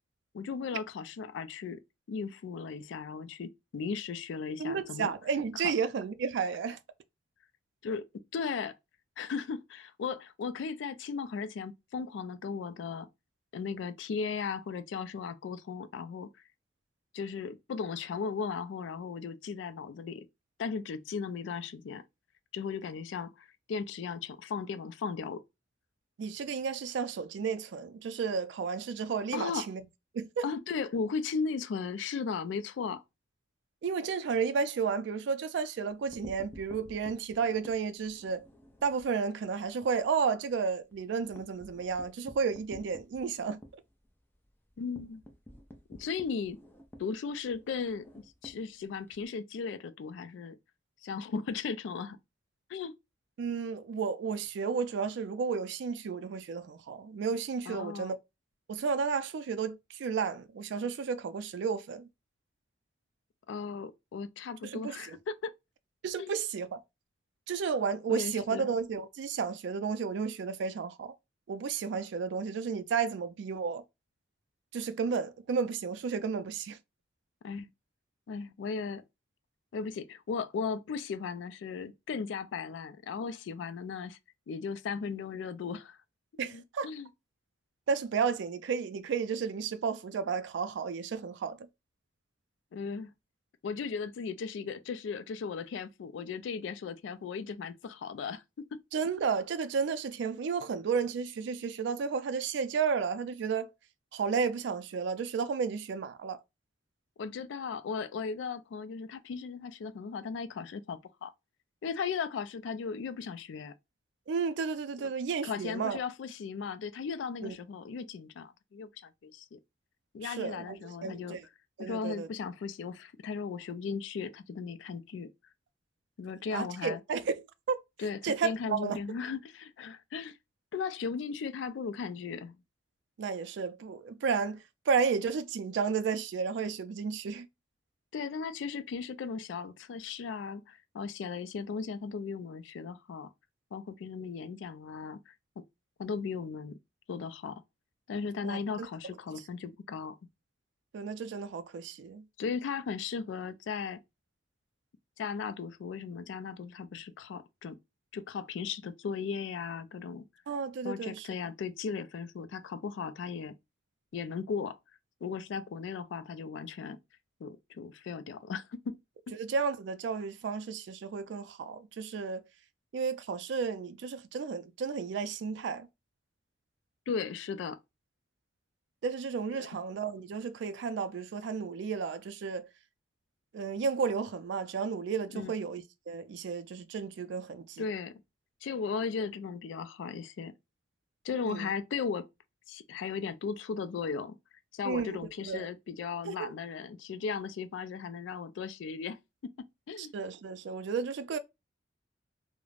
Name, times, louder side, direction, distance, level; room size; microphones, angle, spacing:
voice 1, 0.3-1.8 2.1-5.1 5.6-5.7 7.8-8.0 8.3-8.7 9.2-13.1 13.5-16.3 17.1-20.3 20.6-22.0 22.5-25.4 29.3-29.7 30.4-33.0 44.8-45.2 46.0-46.6 47.0-50.6 51.0-52.2 52.7-52.9 57.7-58.1 63.5-65.5 66.2-66.3 68.1-68.7 77.4-77.7 78.3-79.0 79.7-84.2 84.5-86.0 86.5-87.1 92.7-93.1 93.6-98.4 98.7-98.8 107.2-111.3 111.8-113.7 115.0-115.1 115.4-119.6 120.1-121.4 121.8-125.3 126.2-127.0 128.0-130.3 130.7-132.6 138.1-143.3 143.7-145.3 146.0-146.8 147.1-147.6 148.1-150.2 152.4-154.0 155.2-157.8 158.1-160.2 160.8-163.5 164.1-164.8 165.2-167.0 167.4-169.0 169.3-169.4 177.1-177.8 179.6-179.7 185.3-185.5 187.8-188.1 188.6-190.5 191.2-192.3 192.7-194.4 194.7-199.2 199.9-200.1, left 5 dB, 75° left, 0.3 m, -36 dB
voice 2, 4.6-6.8 26.2-29.8 30.1-30.5 33.8-38.4 38.8-43.6 53.4-58.2 58.7-62.1 64.6-65.2 66.0-66.8 67.5-71.1 71.5-73.8 74.7-76.8 86.4-86.9 87.9-91.6 98.9-103.7 104.1-106.4 114.3-116.0 117.4-117.5 120.2-120.8 121.0-121.4 121.8-122.3 126.5-127.8 128.2-129.0 133.2-137.5 148.4-148.9 149.3-149.4 150.9-152.2 160.5-161.3 169.3-172.4 172.9-175.9 179.0-182.7 183.5-187.8 191.5-191.7 194.9-195.2 195.5-195.7 196.3-196.5 200.0-201.4, right 5 dB, 70° right, 0.3 m, -32 dB
sound 1, 35.9-39.1 39.5-39.7 40.0-40.1 40.4-49.2, equal, 10° left, 0.4 m, -52 dB
2.4 x 2.0 x 3.1 m
head